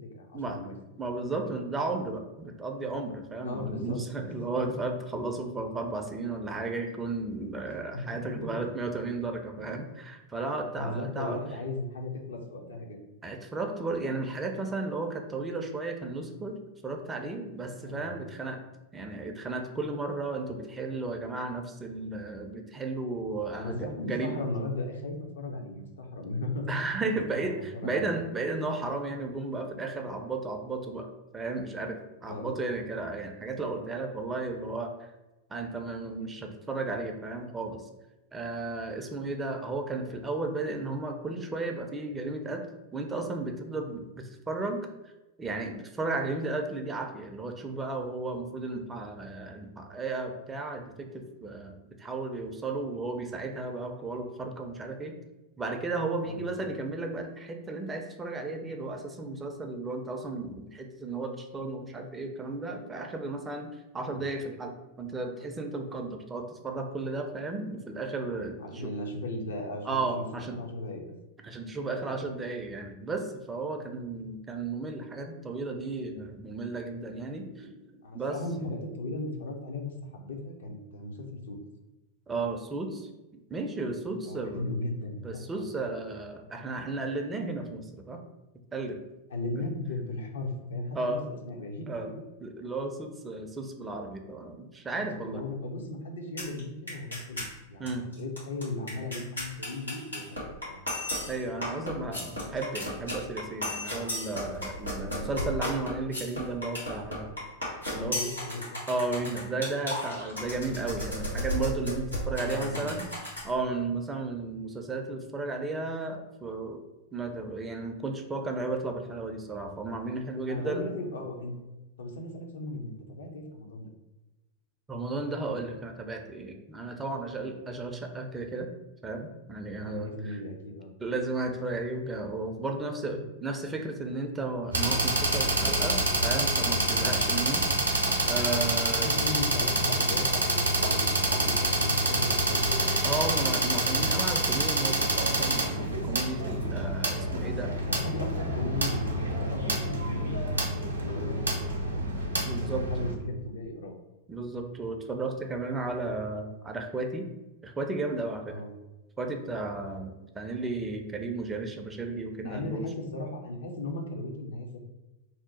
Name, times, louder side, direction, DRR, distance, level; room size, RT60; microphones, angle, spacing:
voice 1, 0.1-0.7 3.4-4.4 7.6-8.5 10.8-13.1 17.8-18.0 23.6-26.8 27.1-27.2 27.4-28.1 32.3-32.5 56.3-56.5 64.0-64.2 68.6-70.2 70.5-71.1 78.0-81.6 84.2-85.7 89.3-91.9 95.1-97.9 98.2-100.2 100.6-100.8 104.9-105.2 107.9-108.8 112.2-113.0 120.5-121.5 122.0-123.9 129.7-130.9 139.0-142.7 147.7-151.4 151.8-151.9 152.6-153.9 158.5-158.7 159.8-159.9 162.4-164.8, left 2 dB, 65° left, 2 dB, 0.5 m, -36 dB
voice 2, 1.0-11.4 13.2-16.6 16.8-18.6 18.9-24.4 26.7-35.1 35.5-37.9 38.3-42.6 42.9-44.8 45.4-55.1 55.6-68.9 69.8-70.6 71.4-77.8 78.1-78.4 82.3-83.1 83.5-84.6 85.2-88.2 88.7-89.0 89.6-89.7 90.9-91.2 91.9-92.1 92.4-95.4 97.8-98.1 101.3-107.3 107.9-108.2 108.9-113.1 113.4-116.8 117.1-120.9 124.9-128.7 129.0-130.4 131.0-137.7 137.9-139.1 143.0-147.7 152.5-152.8 154.3-157.3 157.6-158.6 159.2-162.9, right 3 dB, 15° right, 4 dB, 0.4 m, -34 dB
sound 1, 96.4-96.6 96.9-97.5 97.9-98.0 98.1-113.5, equal, 90° left, 1.2 m, -34 dB
Brussels Pedestrian Crossing Lights Sound, 134.7-153.1, right 1 dB, 75° right, 0.5 m, -27 dB
2.8 x 2.0 x 4.0 m, 1.0 s
figure-of-eight pair, 90°, 0 cm